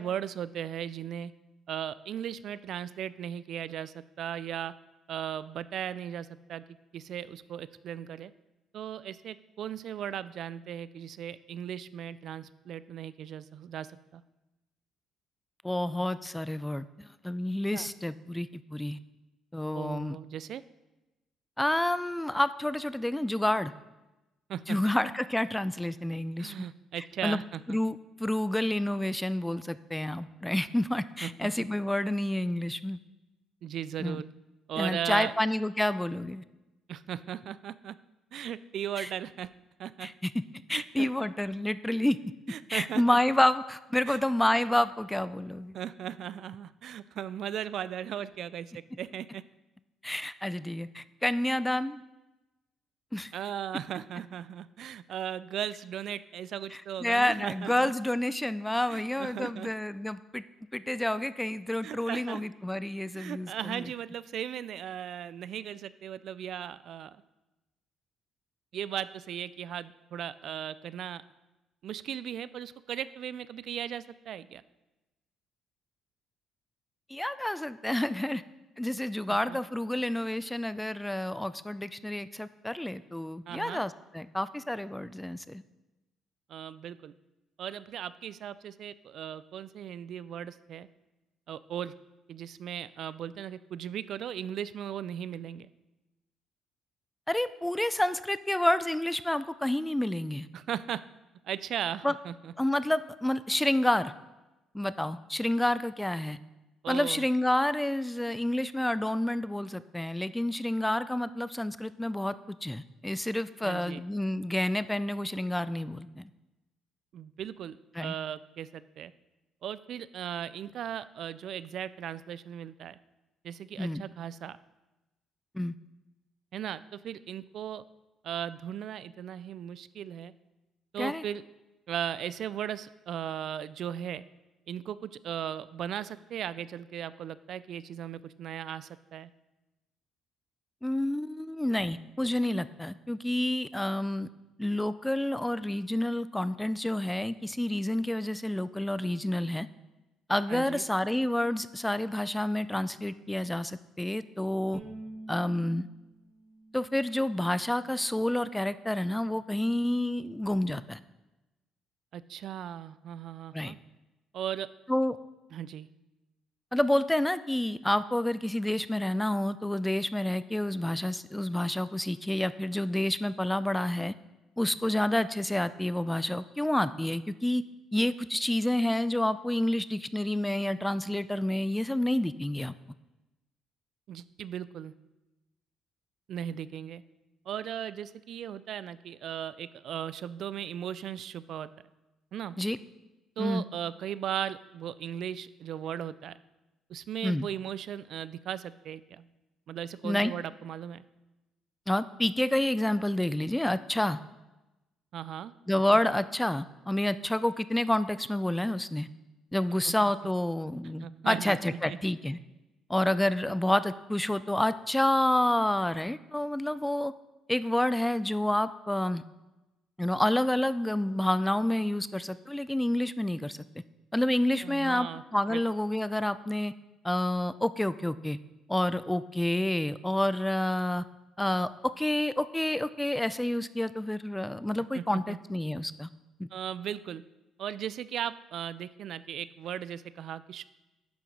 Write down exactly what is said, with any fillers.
Words होते हैं जिन्हें अ, इंग्लिश में ट्रांसलेट नहीं किया जा सकता या अ, बताया नहीं जा सकता कि किसे उसको एक्सप्लेन करें। तो ऐसे कौन से वर्ड आप जानते हैं कि जिसे इंग्लिश में ट्रांसलेट नहीं किया जा सक जा सकता? बहुत सारे वर्ड मतलब अच्छा। लिस्ट है पूरी की पूरी। तो ओहो! जैसे? अम, आप छोटे-छोटे देख लें जुगाड़, जुगाड़ का क्या ट्रांसलेशन है इंग्लिश में? अच्छा। मतलब फ्रू फ्रूगल इनोवेशन बोल सकते हैं आप, राइट? बट ऐसी कोई वर्ड नहीं है इंग्लिश में। जी, हुँ, ज़रूर और अ, अ, चाय-पानी को क्या बोलोगे? T water. T water literally माई-बाप मेरे को बताओ माई-बाप को क्या बोलोगे? मदर फादर और क्या कर सकते हैं। अच्छा ठीक है, कन्यादान अ, अ, गर्ल्स डोनेट ऐसा कुछ तो होगा या ना? ना गर्ल्स डोनेशन वाह भैया मतलब द द पिट पिटे जाओगे कहीं तो ट्रोलिंग होगी तुम्हारी ये सब यूज़ अ, हाँ करने जी, पे। मतलब सही में न अ, नहीं कर सकते मतलब या अ, ये बात तो सही है कि हाँ, थोड़ा अ, करना मुश्किल भी है पर उसको करेक्ट वे में कभी किया जा सकता है क्या? किया जा सकता है अगर जैसे जुगाड़ का फ्रूगल इनोवेशन अगर ऑक्सफोर्ड डिक्शनरी एक्सेप्ट कर ले तो हाँ, किया हाँ। जा सकता है, काफ़ी सारे वर्ड्स हैं ऐसे। अ, बिल्कुल और फिर आपके हिसाब से से अ, कौन से हिंदी वर्ड्स हैं अ, और कि जिसमें अ, बोलते हैं ना कि कुछ भी करो इंग्लिश में वो नहीं मिलेंगे? अरे! पूरे संस्कृत के वर्ड्स इंग्लिश में आपको कहीं नहीं मिलेंगे। अच्छा। व मतलब मल श्रृंगार, बताओ श्रृंगार का क्या है? मतलब ओह! श्रृंगार इज़ इंग्लिश में एडोर्नमेंट बोल सकते हैं, लेकिन श्रृंगार का मतलब संस्कृत में बहुत कुछ है। ये सिर्फ़ हाँ अ, जी, उम, गहने पहनने को श्रृंगार नहीं बोलते हैं। बिल्कुल अ, राइट। कह सकते हैं और फिर अ, इनका अ, जो एग्ज़ैक्ट ट्रांसलेशन मिलता है, जैसे कि हुँ, अच्छा खासा, हुँ। है ना? तो फिर इनको अ, ढूँढना इतना ही मुश्किल है, तो करेक्ट। फिर अ, ऐसे वर्ड्स अ, जो है, इनको कुछ अ, बना सकते हैं आगे चल के आपको लगता है कि ये चीज़ों में कुछ नया आ सकता है? उम, नहीं, मुझे नहीं लगता क्योंकि अम, लोकल और रीजनल कंटेंट जो है, किसी रीज़न की वजह से लोकल और रीजनल है। हाँ अगर जी। सारे ही वर्ड्स सारी भाषा में ट्रांसलेट किया जा सकते तो अम, तो फिर जो भाषा का सोल और कैरेक्टर है ना, वो कहीं गुम जाता है। अच्छा। हाँ, हाँ, हाँ, हाँ। राइट। और तो हाँ जी। मतलब बोलते हैं ना कि आपको अगर किसी देश में रहना हो तो वो देश में रह के उस भाषा से उस भाषा को सीखिए या फिर जो देश में पला-बड़ा है, उसको ज़्यादा अच्छे से आती है वो भाषा। क्यों आती है? क्योंकि ये कुछ चीज़ें हैं जो आपको इंग्लिश डिक्शनरी में या ट्रांसलेटर में ये सब नहीं दिखेंगी आपको। जी, जी, बिल्कुल। नहीं दिखेंगे और अ, जैसे कि ये होता है ना कि अ, एक अ, शब्दों में इमोशंस छुपा होता है, है ना? जी। तो हुँ, अ, कई बार वो इंग्लिश जो वर्ड होता है, उसमें हुँ। वो इमोशन अ, दिखा सकते हैं क्या? मतलब ऐसे कौन से नहीं, वर्ड आपको मालूम है? आप पीके का ही एग्ज़ाम्पल देख लीजिए, अच्छा, हाँ, हाँ। द वर्ड अच्छा, अमी अच्छा को कितने कॉन्टेक्स्ट में बोला है उसने? जब गुस्सा हो तो हाँ अच्छा, अच्छा, अच्छा, जी। ठीक है। और अगर बहुत खुश हो तो अच्छा, राइट? तो मतलब वो एक वर्ड है जो आप यू नो अलग-अलग भावनाओं में यूज़ कर सकते हो लेकिन इंग्लिश में नहीं कर सकते। मतलब इंग्लिश में आप हाँ, पागल करेक्ट। लगोगे अगर आपने अ, ओके, ओके, ओके और ओके और अ अ, ओके, ओके, ओके ऐसे यूज़ किया तो फिर अ, मतलब कोई कॉन्टेक्स्ट नहीं है उसका। हुँ, अ, बिल्कुल और जैसे कि आप अ, देखिए ना कि एक वर्ड जैसे कहा कि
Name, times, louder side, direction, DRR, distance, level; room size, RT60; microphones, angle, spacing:
voice 1, 0.0-1.3 1.7-4.7 5.1-6.6 6.9-8.3 8.7-14.2 17.7-17.9 19.7-20.6 24.5-24.8 26.4-27.8 31.2-31.5 33.6-34.3 34.7-35.3 36.9-38.0 38.3-39.5 39.8-40.1 40.7-41.3 42.5-43.2 44.1-44.2 45.7-49.4 53.3-57.9 58.9-59.7 61.8-62.4 63.1-67.2 68.7-71.2 71.8-74.6 79.3-79.6 83.5-83.8 86.5-87.1 87.6-90.9 91.5-91.9 92.3-95.7 100.5-101.0 101.4-102.5 106.8-107.3 113.6-114.0 117.1-119.1 119.6-123.0 123.4-124.6 126.5-127.8 128.2-130.3 130.9-131.4 131.9-134.2 134.7-139.3 150.5-150.8 162.1-163.8 164.3-164.7 165.5-165.9 184.1-184.9 186.3-187.0 187.5-191.7 192.3-192.6 193.4-196.3 196.9-199.3 199.7-201.0 205.1-205.5 209.9-210.0 211.0-212.0 224.6-225.2 225.5-225.6 234.9-235.4 236.5-237.2 237.6-240.6, right 10 dB, 65° right, 17 dB, 0.4 m, -37 dB
voice 2, 15.6-19.0 19.5-20.2 21.6-23.7 24.7-26.7 27.2-27.4 27.7-33.0 34.0-34.2 34.8-36.4 39.0-39.1 40.0-40.4 40.7-42.2 42.7-45.8 50.0-52.0 53.1-53.3 57.0-60.4 60.7-63.9 77.1-78.4 78.8-85.6 97.3-100.5 102.0-102.1 102.6-104.1 104.7-106.4 106.9-116.3 118.0-118.1 123.8-124.0 125.5-125.7 131.0-131.2 140.8-144.3 144.6-149.7 150.3-154.8 155.3-155.9 156.7-161.0 163.5-163.7 164.9-165.2 166.7-174.1 174.6-177.6 177.9-182.7 192.6-192.8 193.4-193.6 197.2-197.5 200.0-200.3 201.9-204.2 205.7-209.1 209.5-212.4 212.9-217.1 217.5-219.2 220.0-223.6 224.1-226.7 227.0-228.4 228.7-231.1 231.4-231.7 232.0-236.1 236.4-236.5, left 1 dB, 5° left, 15 dB, 0.4 m, -29 dB
Bowed string instrument, 154.7-158.0, right 2 dB, 25° right, 1.7 m, -48 dB
11.0 x 4.8 x 5.2 m, 1.0 s
cardioid pair, 90°, 0 cm